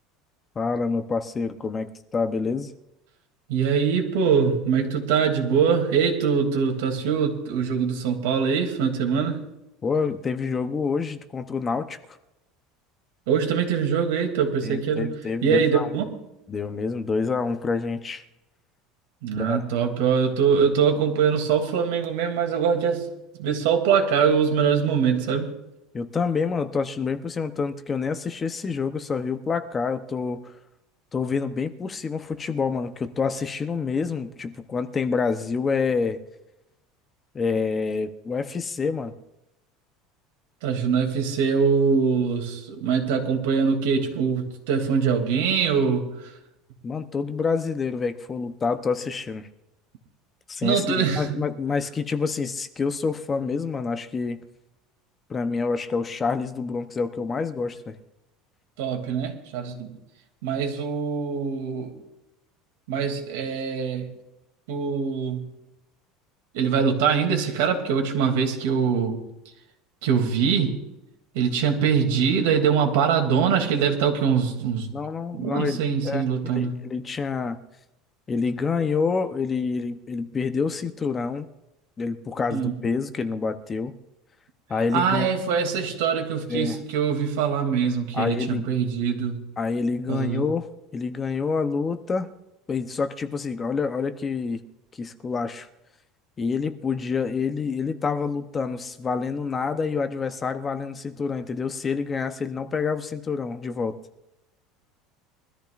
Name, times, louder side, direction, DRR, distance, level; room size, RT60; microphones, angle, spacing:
voice 1, 0.6-1.9 2.1-2.7 9.8-12.0 14.6-15.9 16.5-18.2 19.4-19.6 25.9-30.5 31.1-36.2 37.3-39.1 46.8-49.5 50.5-54.4 55.3-58.0 74.9-76.3 76.5-77.6 78.3-81.5 82.0-83.9 84.7-85.3 86.5-86.8 88.1-88.7 89.6-92.3 92.7-94.6 94.9-95.7 96.4-103.9, left 5 dB, 20° left, 8 dB, 0.7 m, -27 dB
voice 2, 3.5-9.4 13.3-15.1 15.4-16.1 19.2-23.1 23.4-25.5 40.6-46.3 50.6-51.4 58.8-59.9 60.4-61.9 62.9-64.1 64.7-65.5 66.5-69.2 70.0-70.7 71.3-74.9 75.3-76.7 82.5-82.7 84.9-89.4 90.1-90.5, right 6 dB, 85° right, 4 dB, 2.6 m, -23 dB
23.0 x 13.5 x 2.5 m, 0.90 s
cardioid pair, 160°, 0 cm